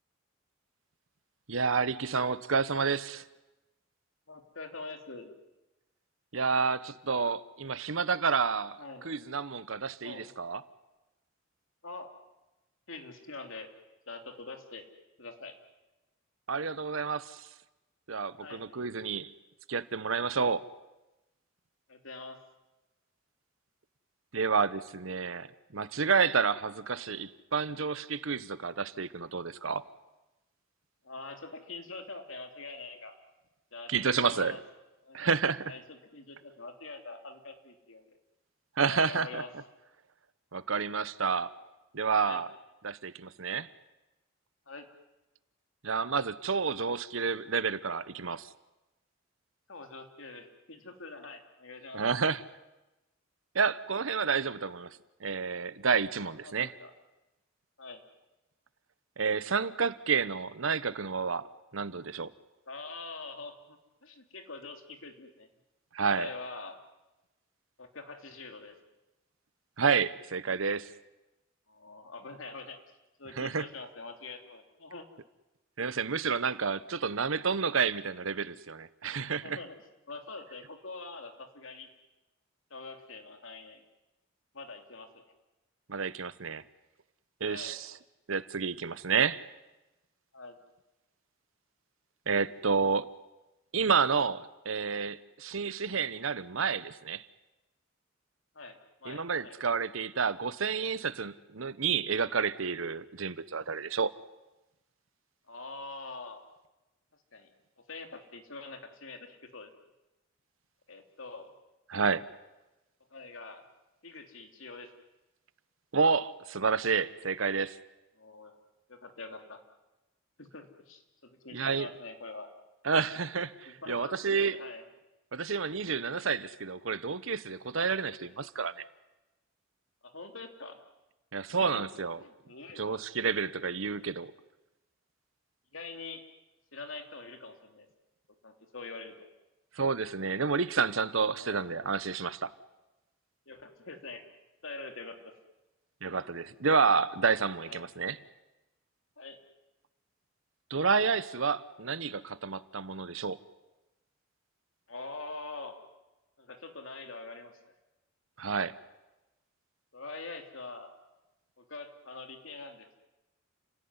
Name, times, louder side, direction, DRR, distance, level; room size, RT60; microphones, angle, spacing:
voice 1, 1.5-3.2 6.3-8.8 9.0-10.6 16.5-17.5 18.1-19.3 19.7-20.6 24.3-25.5 25.7-29.8 33.9-34.6 35.1-35.7 38.8-39.4 40.5-41.5 41.9-42.5 42.8-43.7 45.8-48.5 51.9-52.4 53.5-56.7 59.2-61.5 61.7-62.3 65.9-66.3 69.8-70.9 73.4-73.7 75.8-79.6 85.9-86.6 87.4-87.9 88.3-89.4 92.3-93.1 93.7-97.2 99.0-104.1 111.9-112.2 115.9-117.8 121.5-121.9 122.8-124.6 125.3-128.7 131.3-132.2 132.8-134.3 139.8-142.5 146.0-148.2 150.7-153.4 158.4-158.7, right 5 dB, 75° right, 16 dB, 1.0 m, -30 dB
voice 2, 4.3-5.3 8.8-9.1 10.0-10.3 11.8-12.1 12.9-13.7 14.1-14.8 15.2-15.5 18.4-18.6 21.9-22.4 26.9-27.1 31.0-33.1 33.7-34.6 35.0-35.4 35.7-38.2 38.9-39.5 42.2-42.4 44.7-44.9 49.7-52.0 56.4-56.9 57.8-58.0 62.7-65.5 66.2-66.8 67.8-68.7 71.7-72.8 73.2-75.1 79.4-79.8 80.1-81.9 82.7-83.8 84.5-85.2 87.4-87.8 90.3-90.6 98.5-99.6 105.5-106.4 107.3-107.5 107.9-109.7 110.9-111.5 113.1-113.6 114.0-114.9 118.2-118.6 118.9-119.6 120.4-122.5 123.6-124.8 128.2-128.3 130.0-130.8 131.6-131.8 132.2-132.9 133.7-133.8 135.7-136.2 136.7-137.9 138.4-139.3 141.4-141.7 143.5-144.2 144.6-145.3 147.6-147.9 149.2-149.4 154.9-155.7 156.4-157.5 159.9-160.9 161.6-163.0, left 3 dB, 70° left, 6 dB, 3.1 m, -44 dB
30.0 x 17.0 x 9.7 m, 1.0 s
head